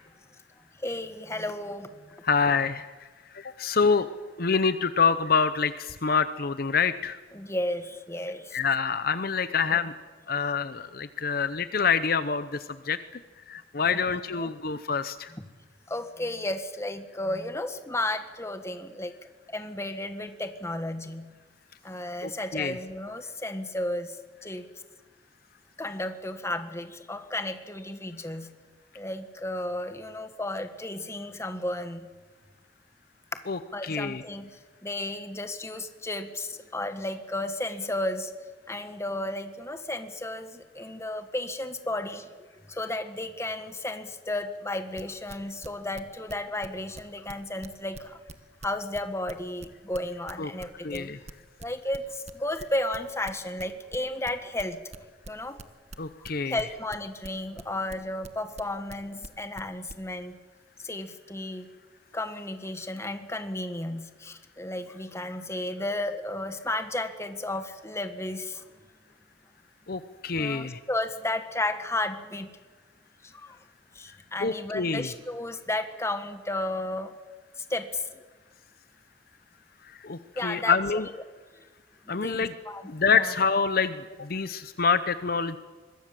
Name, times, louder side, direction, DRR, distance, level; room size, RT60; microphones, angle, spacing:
voice 1, 0.8-2.0 7.3-8.6 9.7-9.8 13.9-14.0 14.4-14.5 15.9-19.2 19.5-21.2 21.8-24.2 24.4-24.7 25.8-28.5 28.9-32.1 33.7-34.5 34.8-38.3 38.7-42.3 42.7-48.2 48.6-51.1 51.6-54.8 55.3-55.6 56.5-60.4 60.8-61.7 62.1-68.6 70.4-72.5 73.2-73.6 73.9-77.1 77.6-78.2 80.3-80.7 82.0-83.3, left 1 dB, 15° left, 9 dB, 1.7 m, -33 dB
voice 2, 2.2-4.1 4.4-7.2 8.5-9.9 10.3-13.0 13.4-15.3 22.2-22.8 33.5-34.2 50.4-50.5 50.8-51.2 56.0-56.6 69.9-70.8 74.1-75.1 79.8-81.1 82.1-82.6 82.9-85.6, left 5 dB, 50° left, 13 dB, 0.8 m, -26 dB
sound 1, 45.0-46.7 46.9-51.0 51.3-55.0 55.2-59.9, right 2 dB, 35° right, 1.4 m, -43 dB
25.0 x 22.0 x 7.6 m, 1.4 s
head